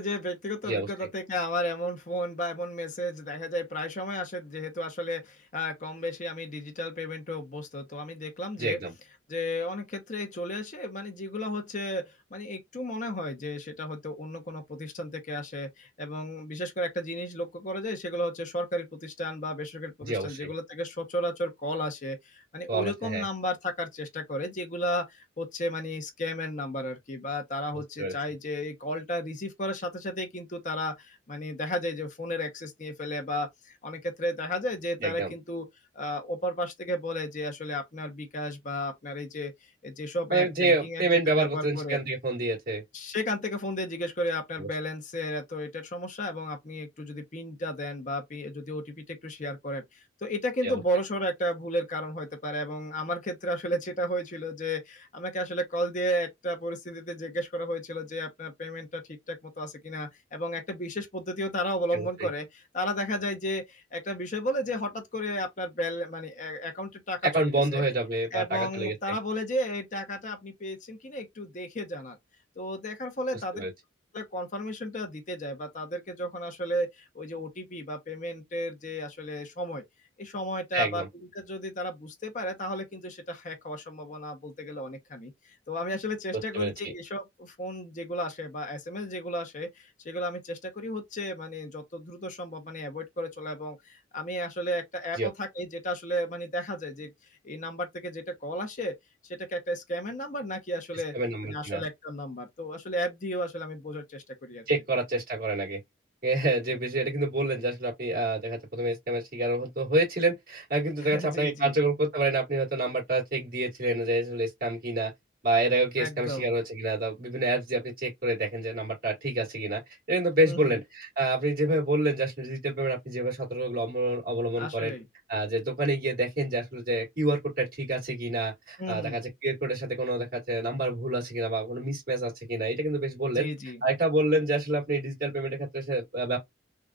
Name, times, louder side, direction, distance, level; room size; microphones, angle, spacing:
voice 1, 0.0-8.8 9.3-35.6 35.9-39.5 39.8-41.0 41.4-42.0 42.9-67.8 68.3-72.2 72.6-73.7 74.1-79.8 80.2-85.3 85.7-97.1 97.4-98.9 99.2-101.1 101.4-104.6 106.7-106.8 111.0-111.8 116.0-116.5 120.5-120.7 124.6-125.0 128.8-129.2 133.3-133.8, left 1 dB, 40° left, 0.8 m, -33 dB
voice 2, 8.6-8.9 20.0-20.5 22.7-23.2 27.7-28.1 35.0-35.3 40.3-42.8 44.6-44.7 50.6-50.8 61.9-62.3 67.2-69.1 73.5-73.7 80.7-81.1 86.5-86.7 95.2-95.3 101.1-101.8 104.7-105.8 106.2-115.1 115.4-119.8 120.1-124.9 125.3-133.5 133.8-136.4, right 2 dB, 50° right, 2.1 m, -28 dB
3.6 x 2.4 x 2.3 m
head